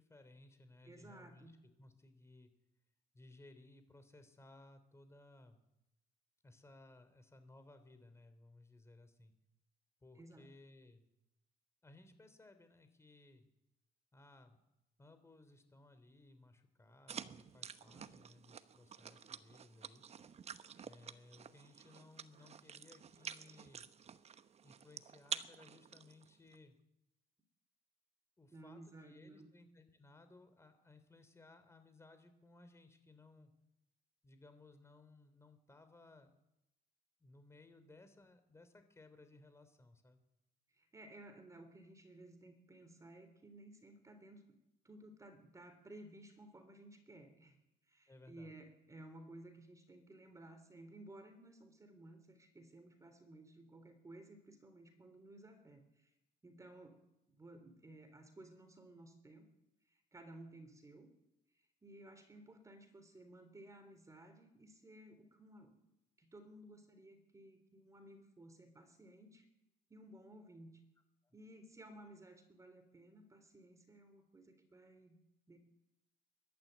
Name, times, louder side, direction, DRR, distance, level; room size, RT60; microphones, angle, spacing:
voice 1, 0.0-1.5 1.8-2.5 3.1-5.6 6.4-9.3 10.0-11.0 11.8-13.4 14.1-14.6 15.0-20.0 20.8-23.9 24.6-26.8 28.4-33.5 34.2-36.3 37.2-40.2 48.1-48.5 71.2-71.4, left 2 dB, 15° left, 9 dB, 3.3 m, -61 dB
voice 2, 0.8-1.5 10.2-10.5 28.5-29.5 40.7-44.4 44.8-47.6 47.9-56.1 56.4-59.5 59.9-61.1 61.5-65.8 66.2-69.5 69.9-70.8 71.3-75.2 75.5-75.6, right 1 dB, 20° right, 7 dB, 3.6 m, -57 dB
sound 1, 17.1-26.6, right 7 dB, 40° right, 0.9 m, -49 dB
22.5 x 12.0 x 9.5 m, 0.89 s
cardioid pair, 110°, 17 cm